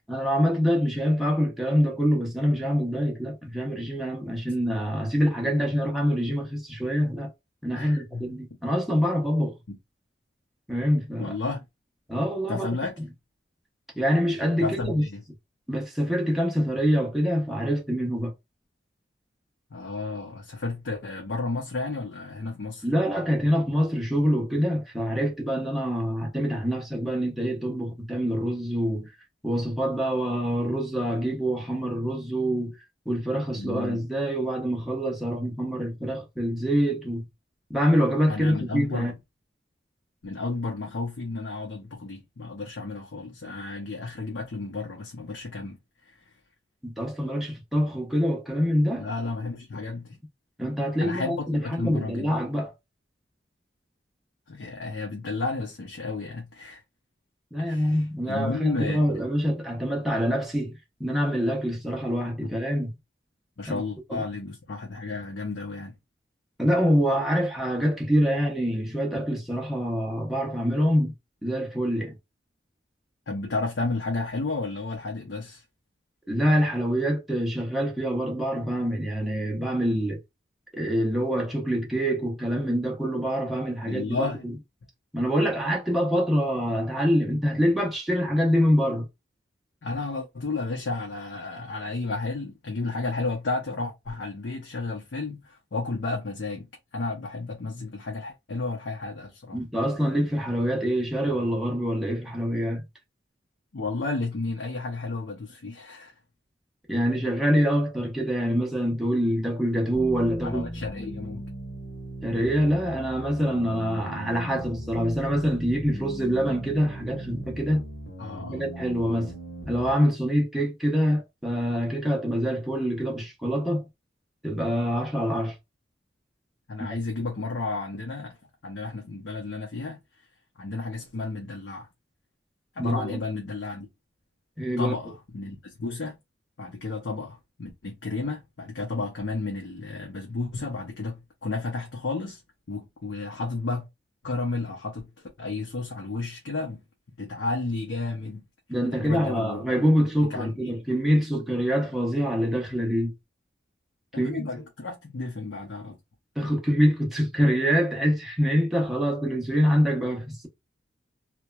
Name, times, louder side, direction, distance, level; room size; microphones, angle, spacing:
voice 1, 0.1-7.3 7.6-9.6 10.7-11.4 12.1-12.7 13.0-13.1 13.9-15.0 15.7-18.3 22.8-29.2 29.4-37.2 37.7-39.1 46.8-49.1 50.6-52.7 57.5-62.9 63.7-63.8 64.1-64.2 66.6-71.1 71.4-72.2 76.3-80.2 80.7-84.5 85.1-89.1 99.5-102.8 106.9-110.6 112.2-117.8 118.5-119.3 119.7-123.9 124.4-125.6 132.8-133.1 134.6-134.9 148.7-153.1 154.2-154.5 156.4-160.5, equal, ahead, 0.6 m, -25 dB
voice 2, 7.7-8.3 9.7-9.8 11.2-11.6 12.5-13.0 14.6-15.2 19.7-22.9 33.6-34.1 38.3-39.1 40.2-45.8 46.0-46.2 49.0-50.2 51.0-52.3 54.5-56.8 57.6-59.1 63.6-66.0 73.3-75.6 83.9-84.5 89.8-99.6 103.7-106.1 110.4-111.5 118.2-118.7 126.7-128.4 128.6-130.0 130.6-131.9 132.7-133.9 134.8-136.2 136.6-142.4 142.7-143.9 144.2-146.8 147.2-148.4 148.8-149.7 150.2-150.7 154.1-156.0, left 3 dB, 80° left, 0.6 m, -32 dB
sound 1, 109.9-119.9, right 1 dB, 50° left, 1.0 m, -38 dB
2.8 x 2.2 x 2.2 m
head